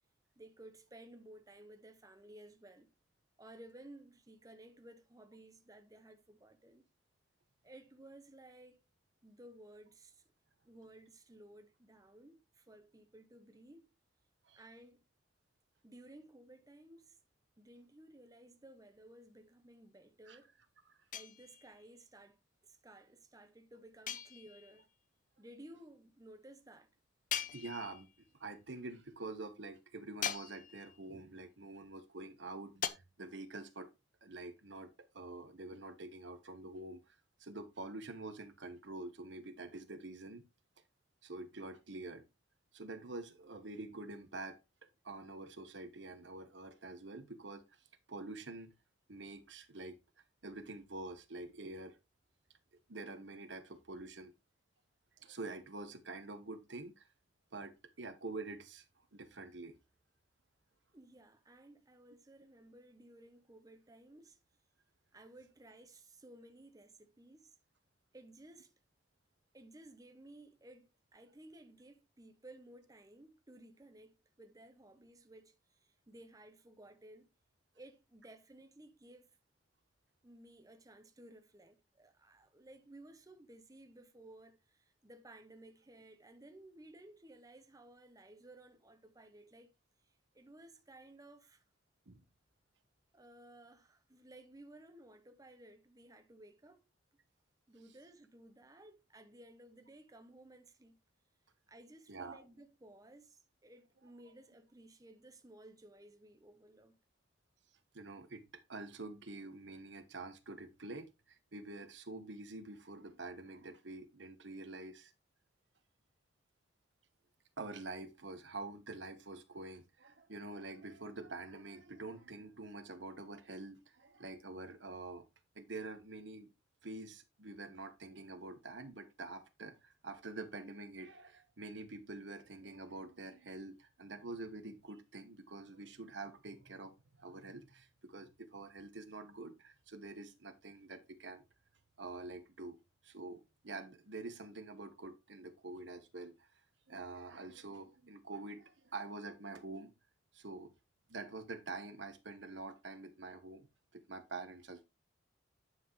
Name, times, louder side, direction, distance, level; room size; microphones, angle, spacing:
voice 1, 0.4-2.9 3.4-6.8 7.6-8.8 9.2-10.2 10.6-13.9 14.5-15.0 15.8-17.2 17.6-20.5 21.1-24.9 25.4-26.9 60.9-64.4 65.1-67.5 68.1-68.7 69.5-77.3 77.7-79.4 80.2-89.7 90.0-91.6 93.1-96.8 97.7-101.0 101.7-107.0, right 1 dB, 20° right, 0.9 m, -57 dB
sound 1, 21.1-21.9 24.1-24.8 27.3-28.2 30.2-31.0 32.8-32.9, left 8 dB, 45° left, 0.7 m, -41 dB
voice 2, 27.5-28.1 28.4-33.9 34.2-40.4 41.2-42.2 42.7-44.6 45.0-47.6 48.1-48.7 49.1-49.9 50.4-52.0 52.9-54.3 55.2-57.1 57.5-58.8 59.1-59.8 92.1-92.2 102.1-102.4 107.9-115.1 117.6-125.2 125.5-126.5 126.8-141.4 142.0-142.8 143.0-146.5 146.9-149.9 150.3-150.7 151.1-153.7 153.9-154.8, right 2 dB, 75° right, 1.2 m, -47 dB
9.5 x 6.0 x 3.2 m
head